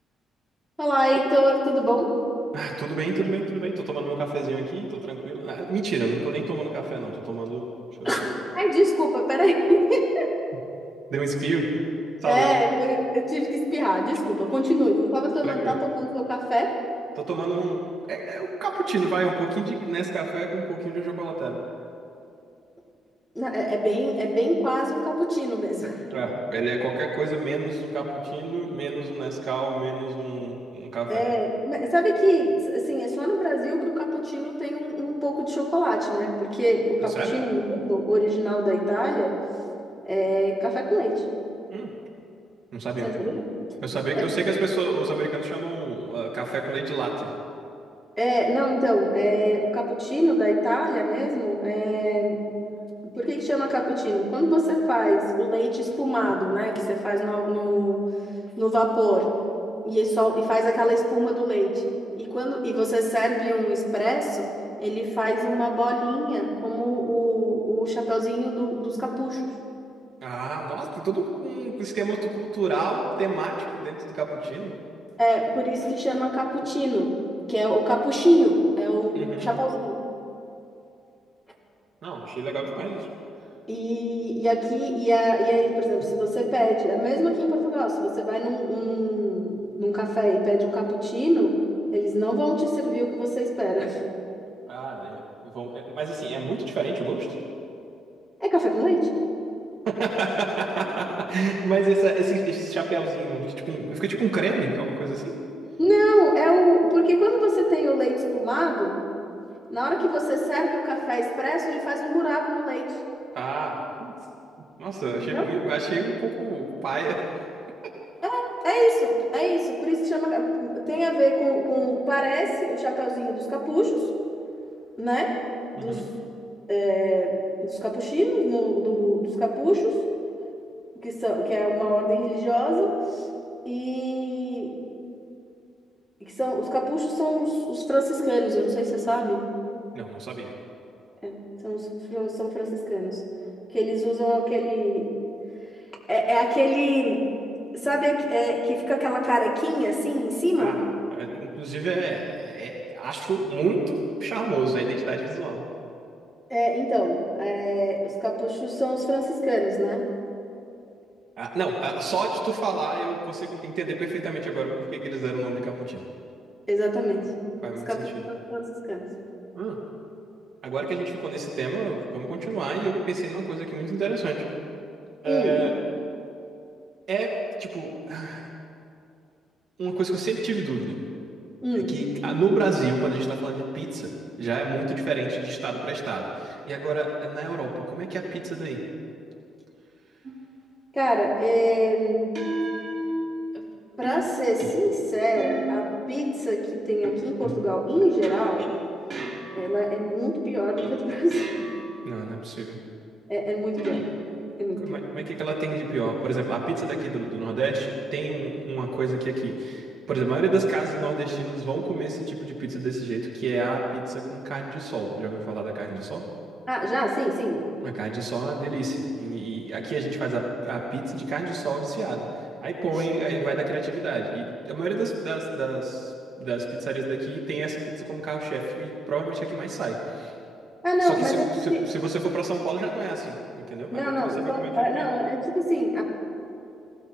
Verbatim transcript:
Olá, Heitor, tudo bom? Ah, tudo bem, tudo bem, tudo bem. Tô tomando meu cafezinho aqui, tô tranquilo. Ah, mentira, não tô nem tomando café, não. Tô tomando. Deixa eu... Ai, desculpa, peraí. Deu um espirro? Saudade. É, eu tive que espirrar, desculpa, continue. Você estava tomando, tá Tranquilo. tomando seu café? Tô tomando um. É, é um cappuccino, vai. Um pouquinho de Nescafé com um pouquinho de chocolate. Na- É é bem, é bem quase um cappuccino mesmo. É, ele é qualquer coisa menos um cappuccino, menos um Nescau, menos um, um café. É, mas sabe que, assim, é só no Brasil que o cappuccino tem um, um pouco de chocolate, né? Porque o É sério? cappuccino o original da Itália é café com leite. Hum, não sabia. Você sabia? Eu sabia que eu sei que as pessoas, os americanos chamam ah, café com leite latte. É, não, então, é, o cappuccino da Itália mesmo, é, por que que chama cappuccino? Quando você faz o leite espumado, né, que você faz no, no, no vapor e, é só, e faz aquela espuma do leite, e quando e você serve um expresso, ele faz uma bolinha como o, o chapeuzinho do- dos capuchos. Ah, nossa, tem todo um esquema cultural, temático dentro do cappuccino. É por isso que chama cappuccino, que é o capuchinho, é o Uhum. chapeuzinho. Não, achei legal demais isso. E, e aqui, e, a- e aí, por exemplo, se você pede, é mesmo aqui em Portugal, se você vai num, num, num café e pede um cappuccino, eles não vão te servir o que você espera. Ah, né? Vão- é- Mas assim, é muito diferente o gosto. É café com leite. Mas essa- esse, esse chapéuzinho, fica tipo, um- fica tipo um creme, alguma coisa assim. Não, é o. Porque quando você tem o leite espumado, na hora que você serve o café expresso, ele faz um buraco no leite. Ah, nossa, eu achei, Entendeu? eu achei um pouco paia. É isso, é isso. Por isso que chama. Tem a ver com, com parece o chapeuzinho dos capuchos, né? Uhum. Dos, é, dos capuchinos, no- do- dos capuchos, que, são, que é uma ordem religiosa, e, e que são, os capuchos são os, os franciscanos, eu não sei se você sabe, Não, não sabia. são os fran- são franciscanos, que eles usam aquele, é, é aquele, sabe, é, que fica aquela carequinha assim em cima? Ah, é- inclusive é, é- acho muito charmoso a identidade visual. É, então, é, os capuchos são os franciscanos, né? Ah, não, ah, só de tu falar eu consigo entender perfeitamente agora por que que eles deram o nome de cappuccino. Exatamente. Faz Os muito capuchos sentido. são os franciscanos. Hum, agora que a gente ficou nesse tema, vamos continuar e eu pensei numa coisa aqui muito interessante. É, Hum, é, tipo, uma coisa que eu sempre tive dúvida. É que hum. ah, no Brasil, quando a gente está falando de pizza, já é muito diferente de estado para estado. E agora, na Europa, como é que é a pizza daí? Cara, é, pra ser sincera, a pizza que tem aqui em Portugal, em geral, ela é muito pior do que a do Brasil. Não, não é possível. É, é muito pior. É muito Como é, pior. como é que ela tem de pior? Por exemplo, a pizza daqui do, do Nordeste tem um- uma coisa que aqui. Por exemplo, a maioria das casas nordestinas vão comer esse tipo de pizza desse jeito, que é a pizza com carne de sol. Já ouviu falar da carne de sol? Ah, já? Sim, sim. A carne de sol é uma delícia. E, e aqui a gente faz a, a pizza de carne de sol desfiada. Aí põe, aí vai da criatividade. E a maioria das, das, das, das pizzarias daqui tem essa pizza como carro-chefe e provavelmente é a que mais sai. Ah, Só não, que se, mas é se, se porque. você for para São Paulo já não é assim, entendeu? Aí Não, eu queria não. saber como é Só, que, ah, que é. não, é tipo assim,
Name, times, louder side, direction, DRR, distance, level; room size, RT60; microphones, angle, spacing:
voice 1, 0.8-2.1 8.0-10.3 12.2-16.8 23.3-26.0 31.1-39.4 40.0-41.2 43.0-43.5 44.2-44.3 48.2-52.4 53.0-58.0 58.6-59.3 59.8-64.5 64.8-69.4 75.2-77.1 77.5-80.0 83.7-91.6 91.9-94.1 98.4-99.1 105.8-109.0 109.7-112.9 115.1-115.5 118.2-124.0 125.0-125.4 125.7-126.1 126.7-130.0 130.9-133.2 133.6-134.7 136.2-139.4 141.2-141.4 141.6-143.2 143.7-145.1 146.1-147.3 147.7-150.8 156.5-160.0 166.7-167.3 167.9-169.1 175.3-175.6 181.6-181.9 190.9-192.3 194.0-198.7 199.5-201.7 203.3-204.1 204.6-205.0 216.7-217.6 230.8-231.8 233.9-236.0, equal, 5° left, -3 dB, 3.2 m, -24 dB
voice 2, 2.5-7.6 8.0-8.2 11.1-11.7 12.2-12.5 15.4-15.8 17.1-17.8 18.1-21.6 26.1-31.2 37.2-37.3 41.7-41.9 42.7-43.1 43.8-47.3 70.2-74.7 79.1-79.5 82.0-83.1 94.7-95.2 95.5-97.3 99.8-105.3 113.3-114.1 114.8-117.4 117.8-117.9 125.8-126.1 139.9-140.5 150.6-150.8 151.1-155.6 161.4-166.0 167.6-168.2 169.5-169.8 170.6-174.4 175.2-175.7 177.1-177.3 177.6-178.5 179.8-181.0 181.9-184.1 184.4-188.8 202.0-202.8 204.8-216.2 217.8-226.1 226.4-230.3 231.0-233.4 233.7-235.1, right 3 dB, 60° right, -2 dB, 2.7 m, -28 dB
sound 1, 190.2-190.6 192.3-193.6 194.0-196.2 197.0-200.0 200.8-202.1 203.8-204.7, right 2 dB, 40° right, 3.0 m, -34 dB
20.0 x 15.5 x 4.6 m, 2.6 s
cardioid pair, 90°, 0 cm